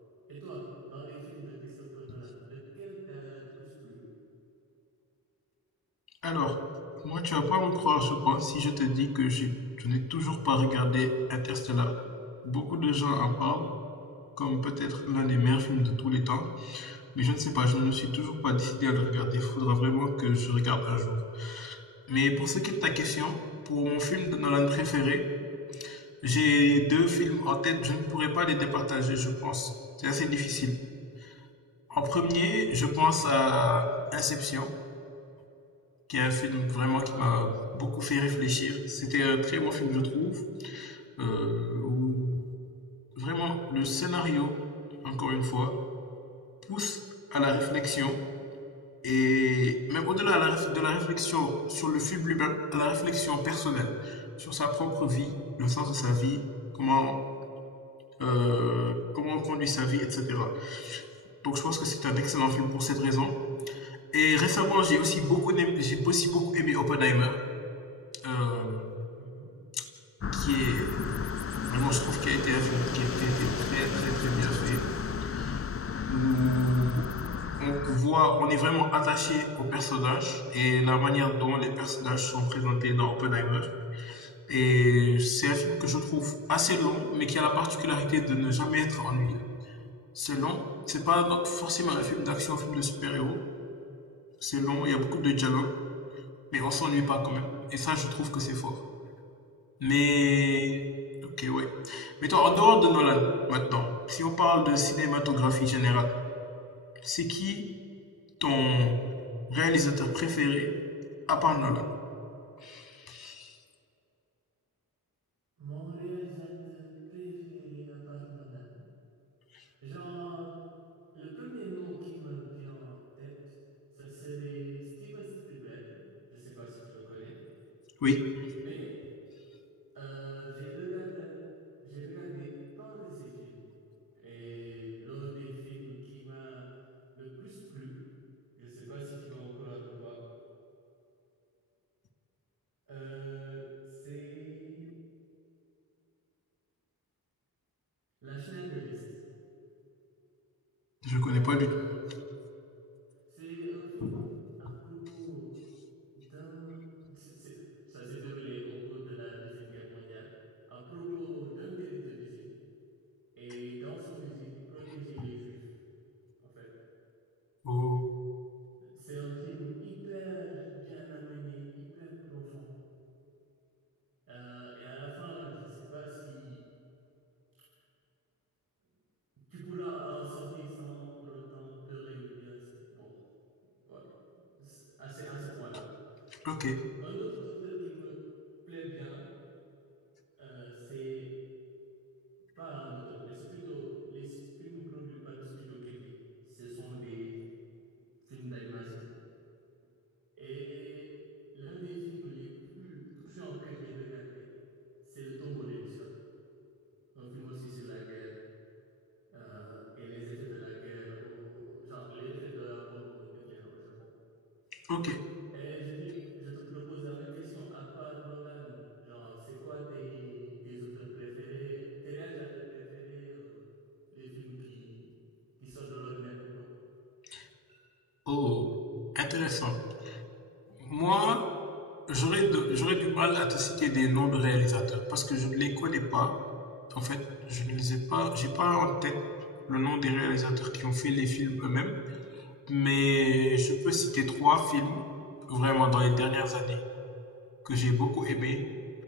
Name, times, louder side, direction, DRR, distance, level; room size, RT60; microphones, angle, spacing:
voice 1, 0.3-4.0 31.9-32.2 36.9-37.3 69.2-69.6 100.1-100.6 115.6-118.8 119.6-120.6 121.1-123.5 123.9-126.0 126.3-127.4 128.6-129.0 129.9-131.5 131.8-133.7 134.1-136.7 137.1-138.0 138.5-140.3 142.9-144.9 148.2-149.2 151.3-151.9 153.3-154.3 154.6-155.6 156.2-160.3 160.7-162.5 163.4-165.7 166.4-166.7 168.8-172.8 174.3-176.6 179.4-183.2 183.9-184.1 184.6-186.4 187.0-188.2 188.7-189.3 190.4-191.4 192.6-196.2 196.4-197.4 198.2-199.1 200.3-201.1 201.5-204.5 205.0-206.1 207.1-208.4 209.3-214.1 215.5-223.6 224.1-225.1 225.6-226.7, right 2 dB, 65° right, -5 dB, 6.3 m, -44 dB
voice 2, 6.2-6.6 7.0-9.5 9.8-12.0 12.4-13.7 14.4-21.8 22.1-23.4 23.7-25.3 25.7-30.8 31.2-31.3 31.9-34.7 36.1-42.4 43.2-44.6 45.0-45.8 46.7-47.0 47.3-48.2 49.0-56.4 56.8-57.2 58.2-61.0 61.4-63.3 63.7-67.4 68.2-68.9 69.7-69.9 70.3-71.4 71.7-74.8 75.2-75.7 76.1-77.1 77.6-89.4 89.7-89.8 90.1-93.4 94.4-95.7 96.5-98.8 99.8-100.8 101.2-106.1 107.0-107.7 108.4-109.0 109.5-110.7 111.3-111.9 112.6-113.5 128.0-128.2 151.0-151.7 154.0-154.3 167.6-168.1 186.4-186.8 214.9-215.2 227.3-227.5 228.3-228.7 229.1-230.2 230.8-231.5 232.1-236.4 236.9-239.2 239.7-242.0 242.7-245.0 245.5-246.8 247.6-248.6, left 3 dB, 70° left, 6 dB, 2.7 m, -28 dB
sound 1, 70.2-78.0, left 6 dB, 40° left, 0.6 m, -33 dB
29.5 x 14.5 x 9.8 m, 2.8 s
wide cardioid pair, 95°, 37 cm